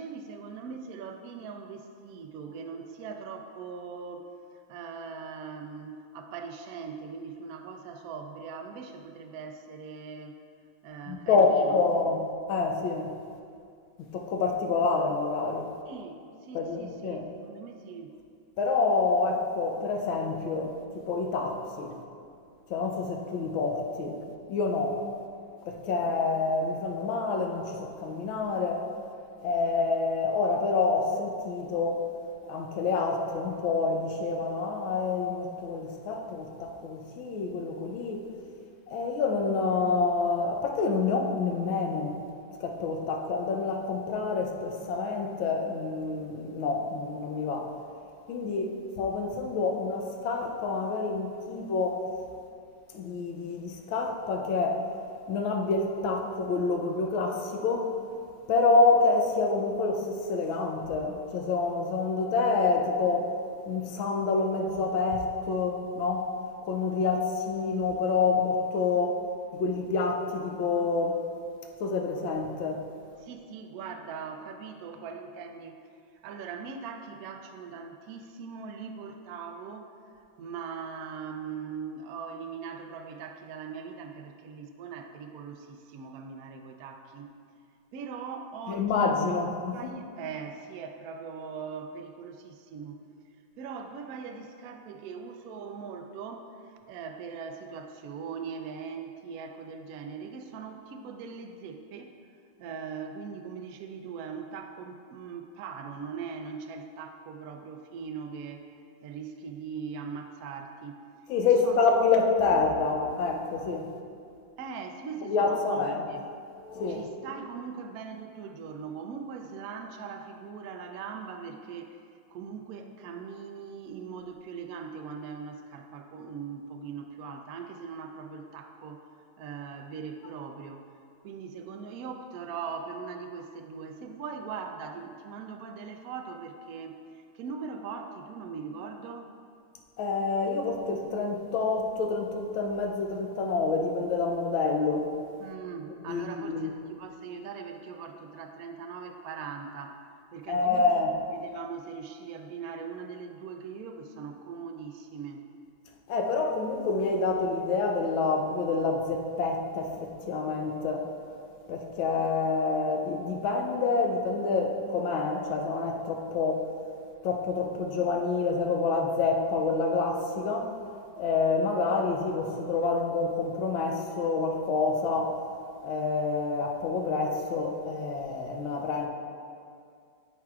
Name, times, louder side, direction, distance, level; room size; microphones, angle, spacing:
voice 1, 0.0-4.3 4.7-10.4 10.8-11.8 15.9-18.1 73.2-75.8 76.2-79.9 80.4-87.3 87.9-89.1 89.7-93.0 93.6-102.1 102.6-108.7 109.0-111.0 111.4-112.6 114.6-116.2 116.9-122.0 122.3-129.1 129.4-130.8 131.2-139.4 145.4-150.0 150.3-155.4, right 6 dB, 75° right, 0.8 m, -40 dB
voice 2, 11.1-12.2 12.5-13.1 14.0-15.7 16.5-17.2 18.6-22.0 22.7-24.2 24.5-25.0 25.7-28.9 29.4-32.1 32.4-38.3 38.9-42.1 42.6-47.7 48.3-52.1 52.9-54.8 55.3-58.0 58.5-63.4 63.7-66.3 66.6-69.2 69.5-71.2 71.8-72.8 88.7-89.8 111.3-113.9 115.3-116.1 116.6-117.0 140.0-145.1 146.1-146.7 150.5-151.1 156.1-161.1 161.7-166.7 167.2-170.7 171.2-175.4 175.8-179.1, left 4 dB, 85° left, 1.5 m, -27 dB
13.5 x 4.7 x 2.4 m
omnidirectional pair, 2.1 m